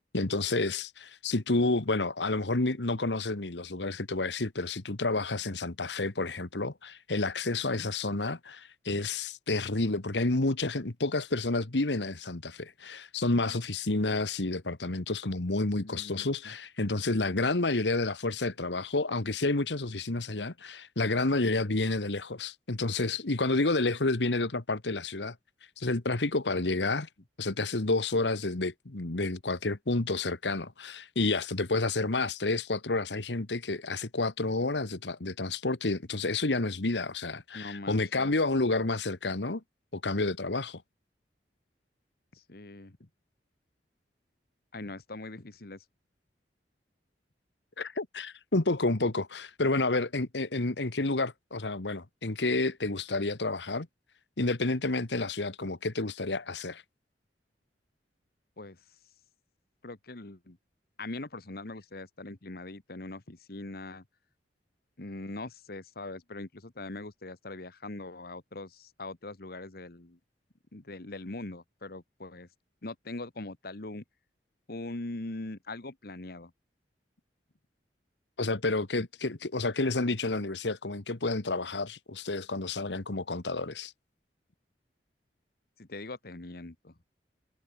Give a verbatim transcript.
Y entonces, si tú, bueno, a lo mejor ni- no conoces ni los lugares que te voy a decir, pero si tú trabajas en Santa Fe, por ejemplo, el acceso a esa zona es terrible porque hay mucha gente, pocas personas viven en Santa Fe. Son más oficinas y departamentos como muy, muy costosos. Mm, Entonces, la gran mayoría de la fuerza de trabajo, aunque sí hay muchas oficinas allá, la gran mayoría viene de lejos. Entonces, y cuando digo de lejos, es viene de otra parte de la ciudad. Entonces, el tráfico para llegar, o sea, te haces dos horas desde, de cualquier punto cercano y hasta te puedes hacer más, tres, cuatro horas. Hay gente que hace cuatro horas de, tra- de transporte y entonces eso ya no es vida. O sea, no o me cambio a un manches. lugar más cercano o cambio de trabajo. Sí. Ay, no, está muy difícil eso. Un poco, un poco. Pero bueno, a ver, ¿en, en, en qué lugar, o sea, bueno, ¿en qué te gustaría trabajar? Independientemente de la ciudad, como qué te gustaría hacer. Pues creo que el- a mí en lo personal me gustaría estar en climadito, en una oficina, mm, no sé, sabes, pero incluso también me gustaría estar viajando a otros, a otros lugares del, del, del mundo, pero pues no tengo como tal un, un algo planeado. O sea, pero ¿qué, qué- qué- o sea, ¿qué les han dicho en la universidad? Como en qué pueden trabajar ustedes cuando salgan como contadores. Si te digo, te miento.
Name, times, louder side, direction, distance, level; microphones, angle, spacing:
voice 1, 0.1-25.3 25.8-27.1 27.4-39.6 39.9-40.8 47.8-53.9 54.4-56.8 78.4-83.9, left 2 dB, 85° left, 1.5 m, -30 dB
voice 2, 7.4-7.9 15.7-16.5 37.5-38.3 42.3-43.1 44.7-45.8 58.6-58.8 59.8-60.6 61.0-64.0 65.0-70.2 70.7-72.5 72.8-74.0 74.7-76.5 85.8-86.9, left 2 dB, 60° left, 1.5 m, -42 dB
head